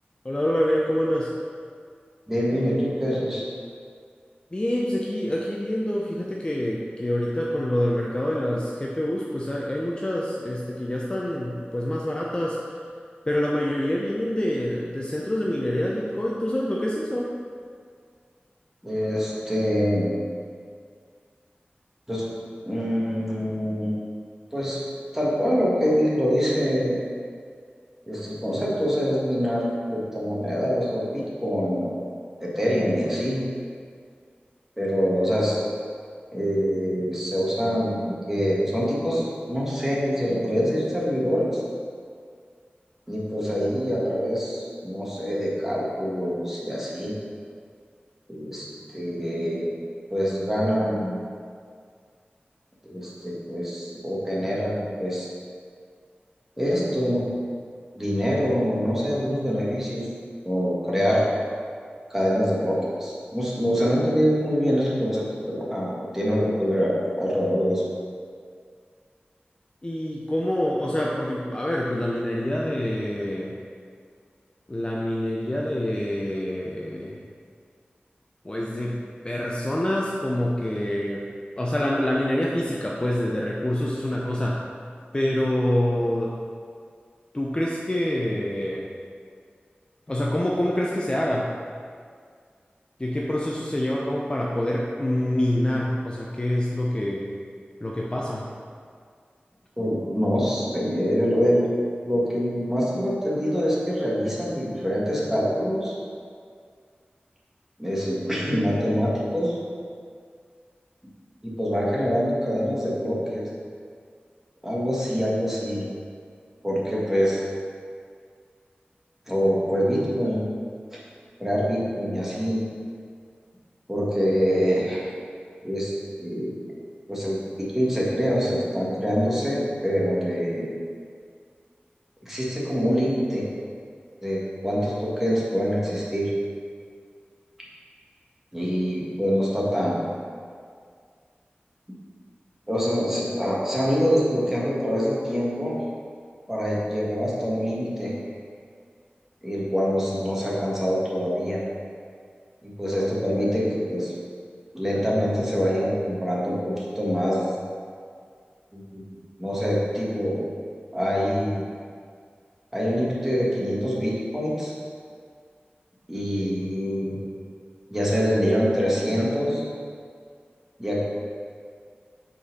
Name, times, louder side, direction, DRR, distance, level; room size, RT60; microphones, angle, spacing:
voice 1, 0.2-1.3 4.5-12.6 13.3-17.3 69.8-73.5 74.7-77.2 78.4-79.0 79.2-81.3 81.6-84.6 85.1-86.3 87.3-88.9 90.1-91.5 93.0-97.3 97.8-98.5, left 1 dB, 25° left, -3 dB, 0.6 m, -26 dB
voice 2, 2.3-3.4 18.8-20.1 22.1-22.3 22.6-23.9 24.5-24.8 25.1-27.0 28.1-32.0 32.4-33.4 34.8-35.6 36.3-41.6 43.1-47.1 48.3-49.6 50.1-51.2 52.8-55.3 56.6-57.2 57.9-60.0 60.4-61.2 62.1-67.8 99.8-101.7 102.0-105.9 107.8-109.6 111.4-113.4 114.6-115.8 116.6-117.4 119.3-120.4 121.4-122.6 123.9-125.0 125.6-125.9 126.2-126.5 127.1-130.7 132.2-133.4 134.2-136.3 138.5-140.0 142.7-145.8 146.5-148.1 149.4-151.6 152.6-154.1 154.7-157.5 158.7-159.0 159.4-160.4 160.9-161.7 162.7-164.7 166.1-167.2 167.9-169.6 170.8-171.1, equal, 10° right, -6 dB, 1.7 m, -25 dB
5.3 x 4.2 x 5.3 m, 2.1 s
wide cardioid pair, 70°, 4 cm